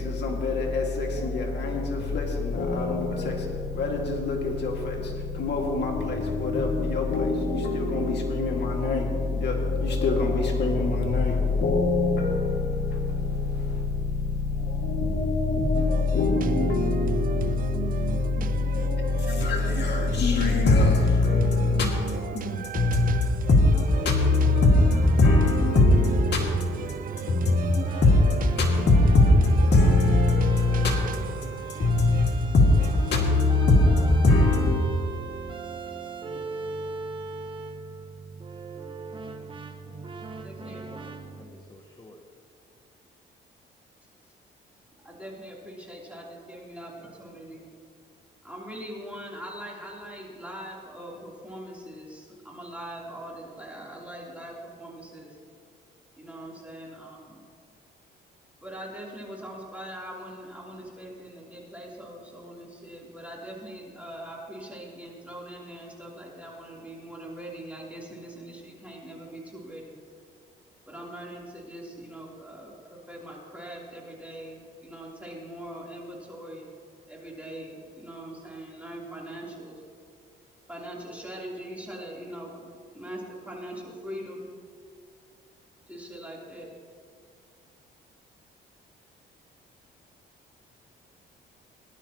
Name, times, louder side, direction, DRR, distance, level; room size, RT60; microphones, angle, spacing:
voice 1, 0.0-34.7, left 2 dB, 60° left, 0 dB, 2.2 m, -23 dB
sound 1, 15.8-33.4, right 8 dB, 45° right, 0.4 m, -35 dB
voice 2, 20.0-20.6 40.4-40.8 45.0-47.7 48.4-55.4 56.2-57.4 58.6-69.9 70.9-76.7 77.1-79.8 80.7-82.7 82.9-84.5 85.9-86.7, right 1 dB, 5° right, -4 dB, 3.5 m, -42 dB
sound 2, 23.6-41.4, right 4 dB, 25° right, 1.1 m, -39 dB
voice 3, 40.4-42.2, left 2 dB, 20° left, 2 dB, 1.1 m, -51 dB
18.5 x 11.5 x 3.0 m, 2.1 s
cardioid pair, 90°, 20 cm